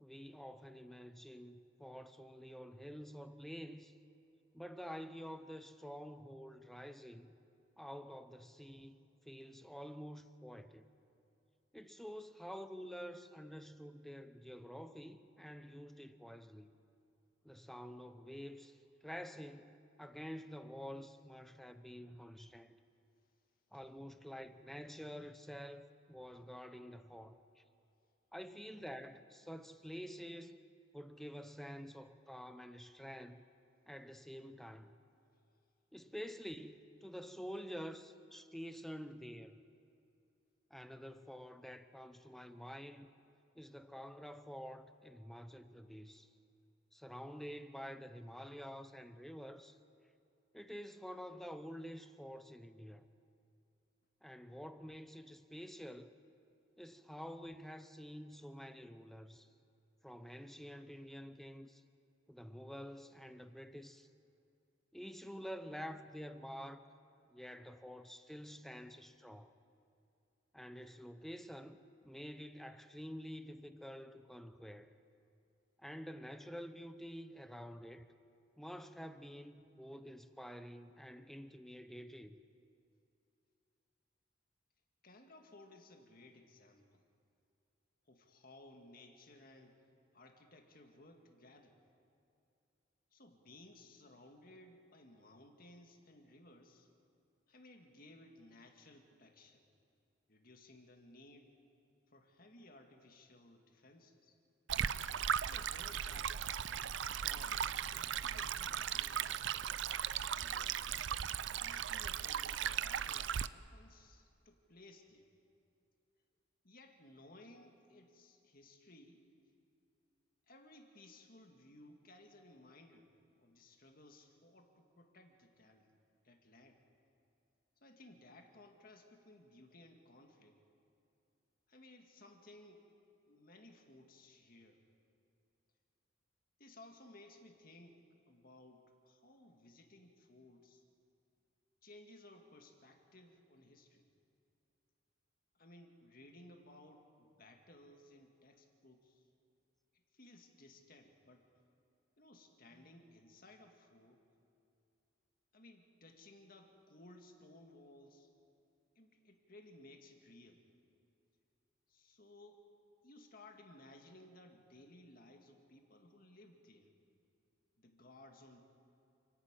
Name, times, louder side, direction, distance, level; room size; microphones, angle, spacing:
voice 1, 0.0-4.0 4.5-7.4 7.8-10.9 11.7-16.7 17.4-19.7 20.0-22.8 23.7-27.6 28.3-30.6 30.9-33.4 33.9-35.0 35.9-39.6 40.7-43.1 43.6-46.3 46.9-49.8 50.5-53.0 54.2-56.2 56.8-59.5 60.0-61.8 62.3-64.1 64.9-66.9 67.3-69.5 70.5-74.9 75.8-78.1 78.6-82.4, equal, ahead, 0.7 m, -49 dB
voice 2, 85.0-87.0 88.1-89.8 90.1-91.8 93.1-96.9 97.5-99.7 100.3-101.5 102.1-104.4 105.4-106.3 106.6-109.8 110.2-110.9 111.6-115.3 116.6-119.2 120.5-125.9 126.2-126.8 127.8-130.6 131.7-132.9 133.3-134.8 136.6-140.8 141.8-144.1 145.5-149.2 150.1-151.5 152.2-154.2 155.5-158.3 159.0-160.6 161.9-162.7 163.0-166.9 167.8-168.6, left 1 dB, 50° left, 2.1 m, -59 dB
Stream, 104.7-113.5, right 9 dB, 70° right, 0.5 m, -37 dB
28.5 x 11.5 x 9.0 m
head